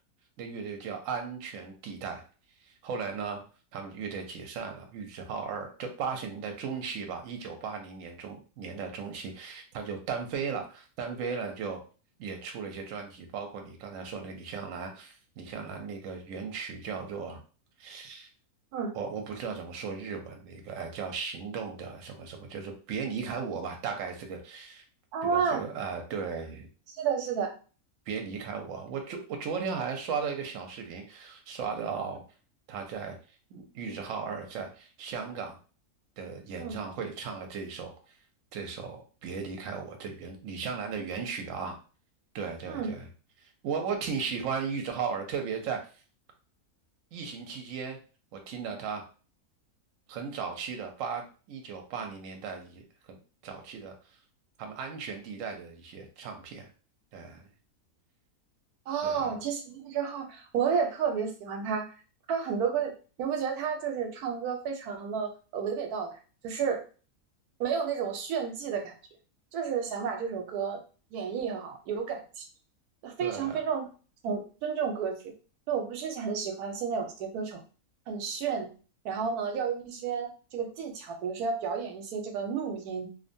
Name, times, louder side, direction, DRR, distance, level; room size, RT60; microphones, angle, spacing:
voice 1, 0.4-2.2 2.6-3.4 3.7-11.8 12.2-17.4 17.8-18.3 18.9-24.8 25.2-26.7 28.1-32.2 32.7-33.2 33.5-35.6 36.2-37.9 38.5-41.8 42.3-43.1 43.4-45.9 47.1-48.0 48.3-49.1 50.1-52.8 53.1-53.2 53.4-53.9 54.6-56.7 57.1-57.5 59.0-59.3 73.2-73.6, right 6 dB, 65° right, 3 dB, 0.9 m, -36 dB
voice 2, 25.1-25.6 26.9-27.5 36.6-36.7 42.7-42.9 58.9-61.9 62.3-66.2 66.4-66.9 67.6-68.9 69.5-70.8 71.1-72.5 73.0-73.9 74.2-75.3 75.7-77.6 78.1-78.7 79.0-83.1, right 6 dB, 90° right, 4 dB, 1.1 m, -31 dB
2.7 x 2.2 x 2.6 m, 0.36 s
omnidirectional pair, 1.6 m